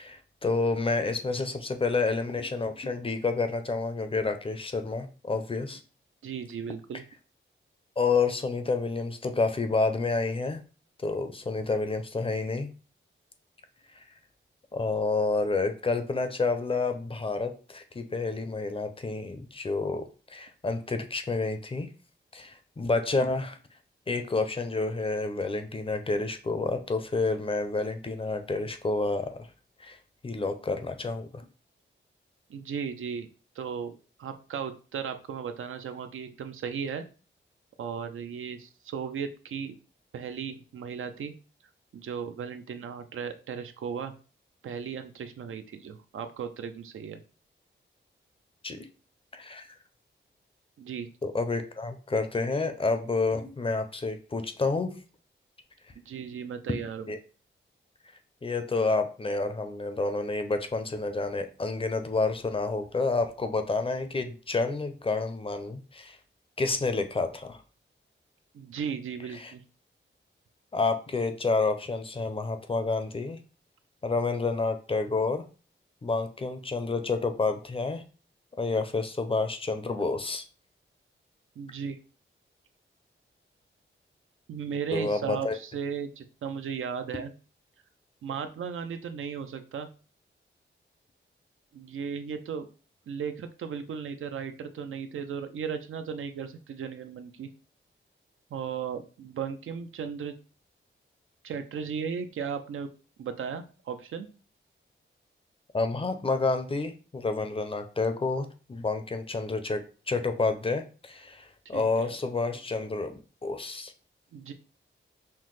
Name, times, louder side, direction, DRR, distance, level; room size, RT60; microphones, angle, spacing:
voice 1, 0.0-5.8 8.0-10.6 11.0-12.7 14.0-14.1 14.7-20.0 20.3-21.9 22.3-23.6 24.1-29.5 29.8-30.0 30.2-31.4 48.6-48.9 49.3-49.7 51.2-54.9 57.1-57.2 58.4-66.2 66.6-67.6 69.3-69.5 70.7-73.4 74.0-75.5 76.0-78.0 78.6-80.4 84.9-85.6 105.7-113.9, left 3 dB, 25° left, 8 dB, 0.5 m, -29 dB
voice 2, 6.2-7.0 32.5-33.3 33.6-37.0 37.8-39.7 40.1-41.3 41.9-44.1 44.6-47.2 50.8-51.1 56.1-57.1 68.5-69.6 81.6-82.0 84.5-87.3 88.2-89.9 91.7-92.7 93.1-97.5 98.5-100.3 101.4-102.9 103.2-104.3 111.7-112.1 114.3-114.5, right 7 dB, 85° right, 8 dB, 0.5 m, -36 dB
5.7 x 2.1 x 3.1 m, 0.36 s
wide cardioid pair, 130°, 20 cm